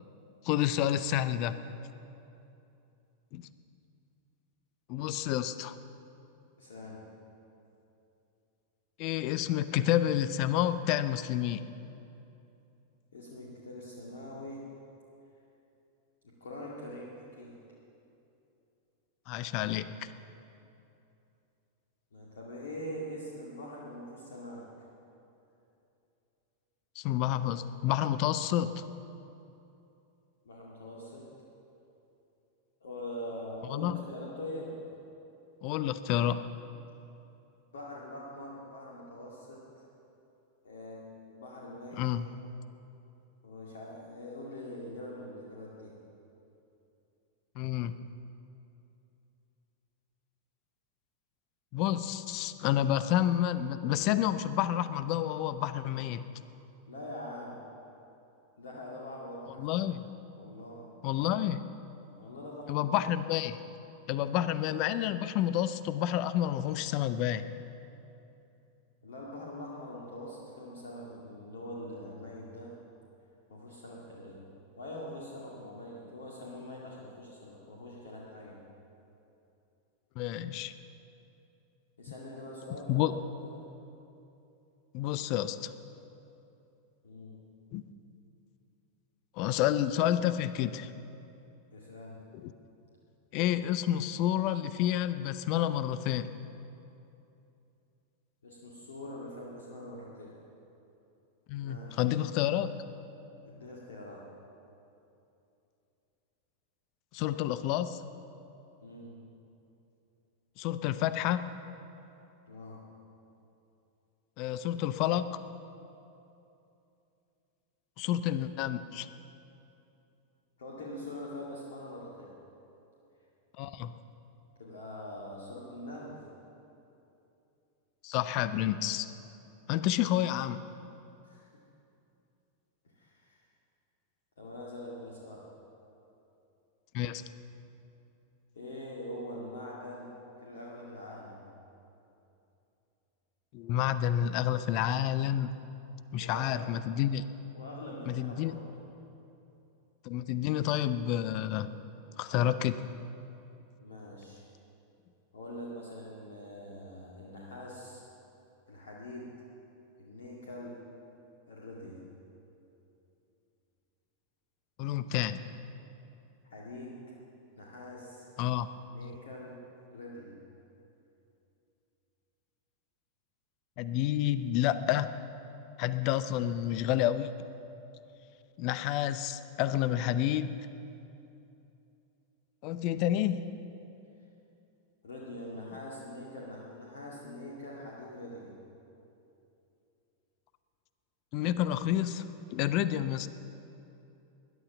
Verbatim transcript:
خد السؤال السهل ده. بص يا اسطى، سهل. ايه اسم الكتاب السماوي بتاع المسلمين؟ اسم الكتاب السماوي القرآن الكريم أكيد. عايش عليك. ما طب إيه اسم البحر اللي مفيهوش سمك؟ اسم البحر البحر المتوسط. بحر متوسط. أقول غلط. اختيارات طيب. قول الاختيارات. البحر الأحمر، بحر المتوسط، آه، البحر الميت. امم ومش عارف، قول لي إجابة من الإجابات دي. امم بص انا بخمن، بس يا ابني هو مش البحر الاحمر ده، هو البحر الميت. لا يا عم، ده ده بحر أحمر. والله. والله. والله. والله ده بحر يبقى البحر متوسط. الميت. يبقى البحر الميت، مع ان البحر المتوسط والبحر الاحمر ما فيهمش سمك باين. لا، البحر الأحمر المتوسط فيهم سمك، اللي هو الميت ده مفهوش سمك تقريبا. أيوة مفيهوش سمك، ما هو ميت، هو سموه ميت عشان مفيهوش سمك، مفيهوش كائنات حية. ماشي. اسألني أنت بقى سؤال ولا ب- أنا؟ بص يا اسطى، مم. هو سؤال سؤال تافه كده. اسألني. ايه اسم الصورة اللي فيها البسملة مرتين؟ اسم السورة اللي فيها البسملة مرتين. مم. آه. هديك اختيارات. اديني اختيارات. سورة الإخلاص، مم. سورة الفاتحة، اه. آه، سورة الفلق، سورة النمل. انت قلت لي السورة اللي فيها البسملة مرتين. اه. تبقى سورة النمل. صح يا برنس. انت شيخ اهو يا عم. طب أنا هسألك بقى سؤال. يس. ايه هو المعدن الأغلى في العالم؟ المعدن الأغلى في العالم؟ مش عارف، وأغلى ما تديني. وأغلى من ما الذهب تديني. برضه. طب ما تديني طيب، آه، اختيارات كده. ماشي. أقول لك مثلا آه، النحاس، الحديد، النيكل، الريديوم. قولهم تاني. حديد، نحاس، اه. نيكل، ريديوم. حديد لأ. حديد ده أصلا مش غالي أوي. نحاس أغلى من الحديد. قلت إيه تاني؟ ريديوم، نحاس، نيكل، نح... نحاس، نيكل، حديد، ريديوم. النيكل رخيص. الريديوم يا اسطى.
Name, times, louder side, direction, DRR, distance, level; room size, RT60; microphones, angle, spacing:
voice 1, 0.4-1.5 3.3-3.5 4.9-5.8 9.0-11.6 19.3-19.9 27.0-28.8 33.7-34.0 35.6-36.4 42.0-42.3 47.6-47.9 51.7-56.2 59.6-60.0 61.0-61.6 62.7-63.6 64.1-67.5 80.2-80.7 82.9-83.1 84.9-85.7 87.7-87.8 89.4-90.9 92.3-92.5 93.3-96.3 101.5-102.7 107.1-108.0 110.6-111.5 114.4-115.4 118.0-119.1 123.6-123.9 128.0-129.1 129.7-130.6 136.9-137.2 143.5-145.5 146.1-147.2 148.1-148.5 150.0-151.7 152.2-152.8 164.8-165.4 168.4-168.7 173.8-175.1 175.8-177.3 178.6-180.5 182.6-183.5 191.3-192.2 192.5-193.3, left 12 dB, 45° left, 13 dB, 0.6 m, -29 dB
voice 2, 6.6-7.1 13.1-14.6 16.4-17.6 22.1-24.7 30.4-31.3 32.8-34.8 37.7-39.8 40.6-41.0 41.3-42.2 43.4-46.0 56.9-57.6 58.6-59.9 60.4-60.9 62.2-63.1 69.0-72.7 73.5-74.4 74.8-78.6 82.0-83.1 83.4-83.5 87.0-87.4 91.7-92.2 98.4-100.4 101.6-102.0 103.4-104.3 108.8-109.2 112.5-112.8 120.6-122.3 124.6-126.3 131.2-131.5 132.8-133.4 134.4-135.5 138.5-140.1 140.4-141.4 146.2-146.6 147.5-148.7 153.8-154.4 155.3-158.0 158.7-159.3 160.0-160.8 161.5-162.0 166.4-167.1 167.6-168.3 168.9-169.6 169.9-170.4 185.0-188.6, left 1 dB, 65° left, -4 dB, 2.2 m, -43 dB
20.5 x 11.5 x 6.0 m, 2.8 s
figure-of-eight pair, 90°, 0 cm